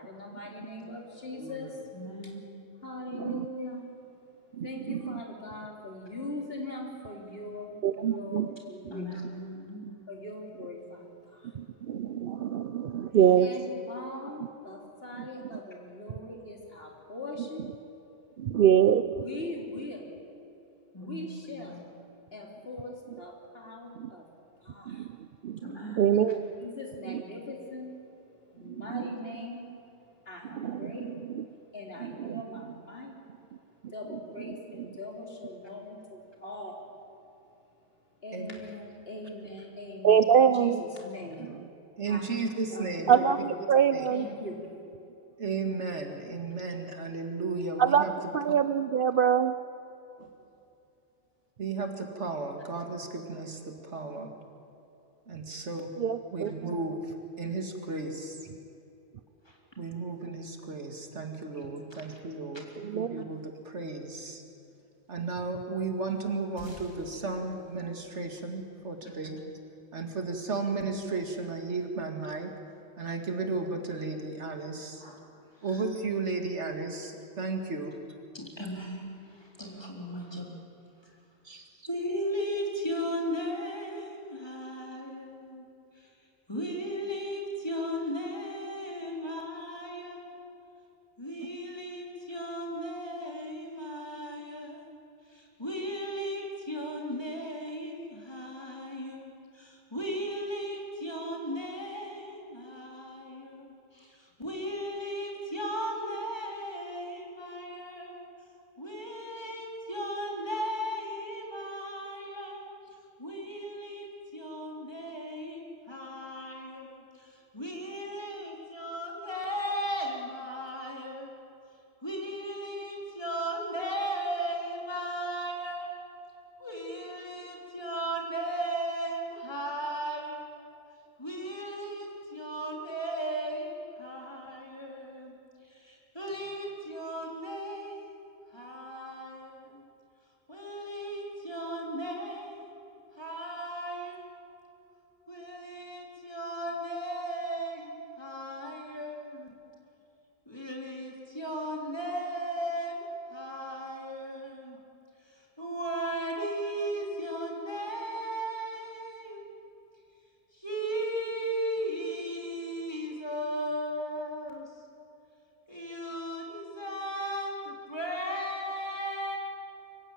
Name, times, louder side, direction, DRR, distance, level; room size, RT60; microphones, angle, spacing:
voice 1, 0.0-1.8 2.2-2.4 2.8-3.9 4.6-9.2 10.1-11.6 13.4-13.6 13.9-17.7 19.2-20.1 21.0-21.8 22.3-24.2 24.6-25.1 26.1-26.3 26.6-27.9 28.5-29.7 30.2-33.2 33.5-36.9 38.2-41.5 42.0-42.2 42.7-43.6 44.1-44.6, left 1 dB, 55° left, 0 dB, 3.5 m, -41 dB
voice 2, 1.9-2.4 8.9-9.9 13.2-13.5 20.9-21.8 25.6-26.1 59.5-59.6 75.0-75.2 78.3-80.6 81.9-85.7 86.0-86.1 86.5-90.4 91.2-94.9 95.3-99.2 99.5-108.3 108.8-112.7 113.2-117.3 117.5-121.5 122.0-126.1 126.6-130.5 131.2-135.3 135.7-139.8 140.5-142.8 143.2-144.4 145.3-149.5 150.5-153.0 153.3-154.8 155.6-159.4 160.6-164.7 165.7-169.4, equal, 20° left, -1 dB, 3.8 m, -36 dB
voice 3, 3.1-3.5 4.6-5.2 7.8-8.5 11.5-13.5 15.2-15.3 18.4-19.2 24.0-24.1 24.9-25.2 25.4-26.4 27.1-27.2 28.6-29.0 30.5-31.0 31.3-31.4 32.0-32.4 34.1-34.2 40.0-40.8 41.4-41.5 43.1-44.3 47.8-48.0 48.3-49.5 56.0-56.8 62.8-63.2, right 8 dB, 55° right, 11 dB, 0.7 m, -25 dB
voice 4, 42.0-43.1 43.9-44.1 45.4-48.1 50.2-50.3 51.6-54.3 55.3-55.9 56.3-58.4 59.8-64.4 65.1-69.4 69.9-72.5 73.0-75.0 75.6-77.9 81.4-81.7 91.4-91.5, right 3 dB, 80° right, 4 dB, 2.4 m, -34 dB
sound 1, 66.6-69.3, right 1 dB, 20° right, 2.9 m, -53 dB
24.0 x 16.0 x 9.0 m, 2.8 s
omnidirectional pair, 1.2 m